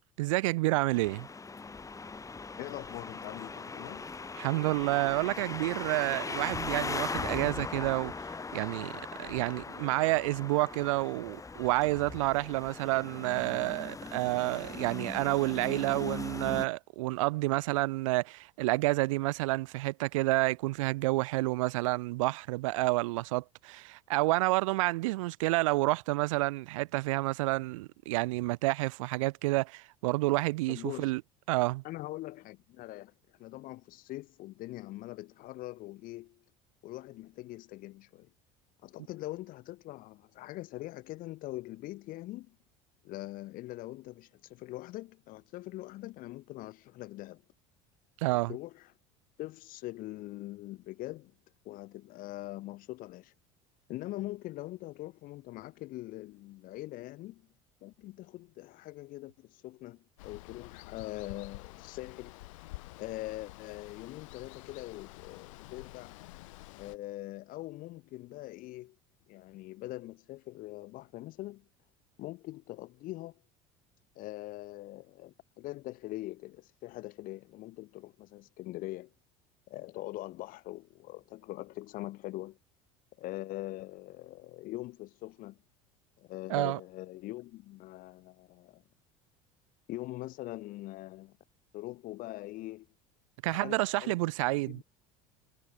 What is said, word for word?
ازيك يا كبير عامل ايه؟ ايه الاخبار؟ انت عامل ايه؟ الحمد لله. اقول لك يا كبير، آه، الواحد يعني واخد اجازة كده و يعني يعني معايا اسبوع كده و... وعايز اطلع رحلة مثلا، آه، آه، يعني انا والعيلة ون... آه، ونقضي مثلا آه، الاجازة دي مثلا في حتة كده يكون فيها الجو حلو، مثلا بحر بقى ولا شط. او انا برضو ما عنديش مشكلة لو رحت مثلا حتة فيها مثلا يعني متاحف وحاجات كده، برضو الواحد طب يشوف بص، ال اه انا هقول لك حاجه، انا رايح. احنا طبعا في الصيف والدنيا عماله بتحرر وايه، والواحد محتاج يستجم شويه. اعتقد لو انت هتطلع في حاجه سريعه كده انت والبيت يعني، لا الا لو انت مش هتسافر لوحدك. لو هتسافر لوحدك انا ممكن ارشح لك دهب. اه هتروح تفصل بجد وهتبقى مبسوط على الاخر. انما ممكن لو انت هتروح وانت معاك ال- العيلة يعني، ممكن تاخد حاجة كده في السخنة او تروح آه، الساحل. آه، آه، يومين ثلاثة كده و- وترجع. آه، او ممكن بقى ايه، يعني بدل ما تسافر بحر مثلا ممكن تقضيها آه، حاجات داخلية كده، سياحة داخلية. يعني ممكن تروح مثلا اسكندرية، آه، تقعدوا على البحر وتاكلوا أكلة سمك حلوة. آه، يوم في السخنة. اه آه، يوم آه، يوم مثلا آه، تروحوا بقى ايه. كان حد عارف رشح لي عارف بورسعيد.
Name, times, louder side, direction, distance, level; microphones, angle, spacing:
voice 1, 0.2-1.3 4.4-8.1 8.5-8.9 9.2-31.2 31.5-31.8 48.2-48.5 86.5-86.8 93.4-94.8, right 21 dB, 80° right, 0.5 m, -29 dB
sound 1, 0.9-16.7, left 4 dB, 20° left, 3.5 m, -39 dB
voice 2, 2.6-4.2 30.7-31.1 31.8-36.4 36.8-38.3 38.8-42.6 43.0-47.4 48.3-48.9 49.4-51.3 51.6-53.3 53.9-57.5 57.8-62.4 63.0-66.2 66.7-69.0 69.3-71.7 72.2-73.4 74.2-79.1 79.7-82.6 83.2-85.6 86.2-88.8 89.9-91.4 91.7-92.9 93.5-94.2 94.7-94.8, left 17 dB, 60° left, 2.3 m, -42 dB
Water, 60.2-67.0, left 21 dB, 80° left, 1.8 m, -49 dB
hypercardioid pair, 85°, 16 cm